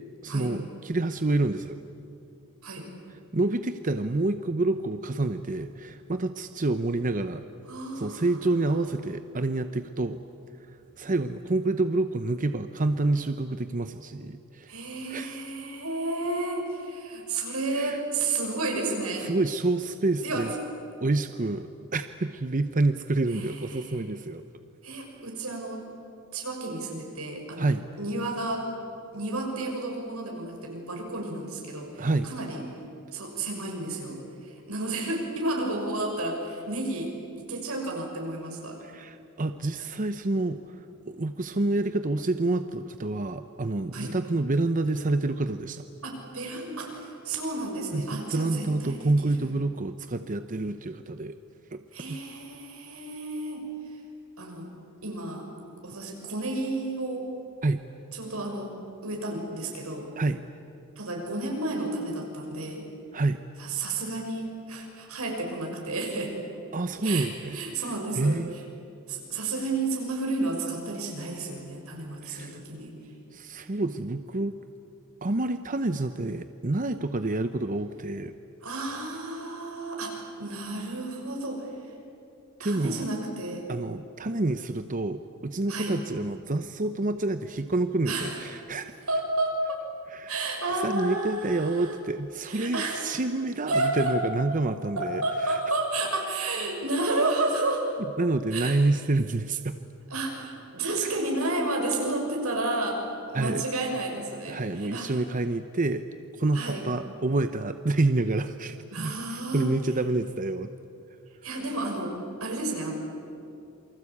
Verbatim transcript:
その切れ端を植えるんですよ。はい。伸びてきたらもう一個ブロックを重ねて、また土を盛りながら、その成長に合わせてあれにやっていくと、最後にコンクリートブロックを抜けば簡単に収穫できますし。へえ、それすごいですすごいね。小スペースでは、で美味しく立派に作れるんでおすすめですよ。え、うちあの、千葉県に住んでて、あの、はい。庭が、庭っていうほどのものでもなくて、バルコニーなんですけど、はい。かなり、そう、狭いんですよ。なので、今の方法だったら、ネギいけちゃうかなって思いました。あ、実際その、僕そのやり方を教えてもらった方は、あの、はい。自宅のベランダでされてる方でした。あ、ベラン、あ、そうなんですね。あ、プじゃあランターと絶対コンクリートブできる。ロックを使ってやってるっていう方で。へえ。あの、今、私、小ネギをはい。ちょうどあの、植えたんですけど、はい。ただごねんまえの種だったんで、はい。ささすがに生えてこなくて あ、そうなんですね。そうなんです。えささすがにそんな古いのは使ったりしないですよね。種まきするときに。そうですね。僕、あまり種じゃなくて、苗とかでやることが多くて、あー、あ、なるほど。っていうの種じゃなくは、あて、の、種にすると、うちの子たち、あはい。の、雑草と間違えて引っこ抜くんですよ。草に抜いといたよーって言って、それ、新芽だみたいなのが何回もあったんで、なるほど。なので苗にしてるんですよ。あ、確かに苗まで育ってたら間違はい。いないですはい。もうね。一緒に買いに行って、この葉っぱあ、覚えたって言いながら、これ抜いちゃダメなやつだよ。いや、でもあの、あれですね、あの、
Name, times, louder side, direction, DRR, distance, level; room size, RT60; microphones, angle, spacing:
voice 1, 0.2-1.8 3.3-7.4 8.0-10.2 10.7-14.8 15.1-15.4 17.7-18.0 19.2-20.6 21.0-24.4 27.6-27.8 32.0-32.3 38.8-45.8 47.9-51.4 51.7-52.2 57.6-57.8 60.2-60.4 63.1-63.4 66.7-67.6 68.2-68.5 72.2-72.6 73.3-74.5 75.2-78.3 82.6-83.1 83.7-89.0 90.1-90.3 90.7-95.2 98.0-99.8 101.0-101.1 103.3-103.6 104.5-106.0 106.4-110.7, right 2 dB, 40° right, 10 dB, 0.8 m, -28 dB
voice 2, 7.7-8.3 14.7-19.3 20.2-20.5 23.3-23.9 24.8-25.9 26.3-27.7 28.0-28.7 29.1-32.6 33.1-38.8 43.9-44.1 46.0-49.1 49.4-49.5 51.9-53.6 54.4-54.7 55.0-55.5 55.8-57.3 58.1-58.7 59.0-60.1 61.0-62.9 63.6-66.3 67.0-68.4 69.1-72.9 78.6-81.7 82.6-83.6 85.7-86.0 88.1-88.4 89.1-89.8 90.3-92.0 92.5-93.0 93.7-94.2 95.0-97.9 98.5-98.8 100.1-103.0 103.3-105.1 106.5-106.8 108.9-109.7 111.4-112.1 112.4-112.9, right 2 dB, 85° right, 1 dB, 6.4 m, -31 dB
28.5 x 24.0 x 8.6 m, 2.6 s
head